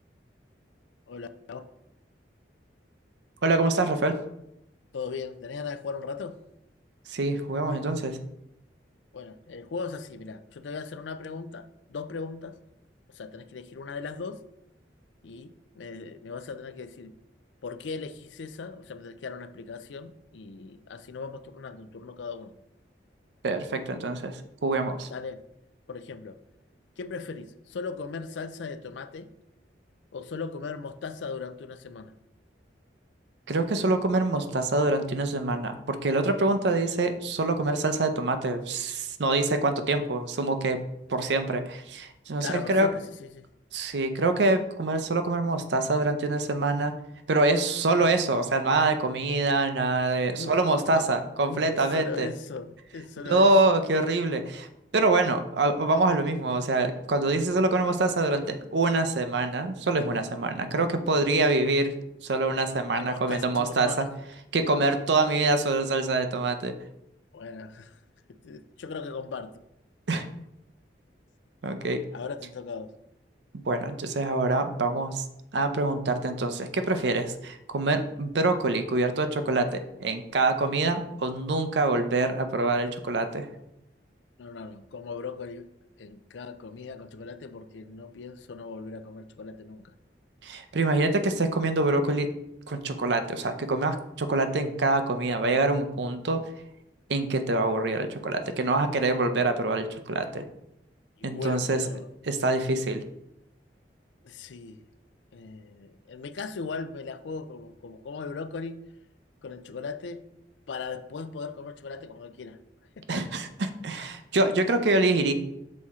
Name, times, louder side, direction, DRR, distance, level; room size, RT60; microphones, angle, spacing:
voice 1, 1.1-1.6 4.9-6.3 9.1-12.6 13.1-14.4 15.2-17.1 17.6-22.5 25.1-25.4 25.9-26.4 27.0-29.3 30.1-32.2 42.4-43.4 50.2-50.5 50.9-51.1 51.4-53.5 62.9-64.1 67.3-68.0 68.4-69.5 72.1-72.9 84.4-85.7 86.0-89.9 101.2-102.1 104.2-104.8 105.3-108.8 109.4-110.3 110.7-112.6 113.0-113.1, left 4 dB, 80° left, 11 dB, 0.4 m, -38 dB
voice 2, 3.4-4.2 7.1-8.2 23.4-25.1 33.5-40.8 41.1-42.9 43.7-46.9 47.3-52.3 53.2-54.7 54.9-61.9 62.2-64.1 64.5-66.7 70.1-70.3 71.6-72.0 73.5-75.2 75.5-83.5 90.4-92.3 92.7-96.4 97.1-100.4 101.2-101.8 102.3-103.0 113.1-115.3, right 2 dB, 70° right, 8 dB, 0.6 m, -25 dB
6.3 x 4.2 x 3.6 m, 0.84 s
head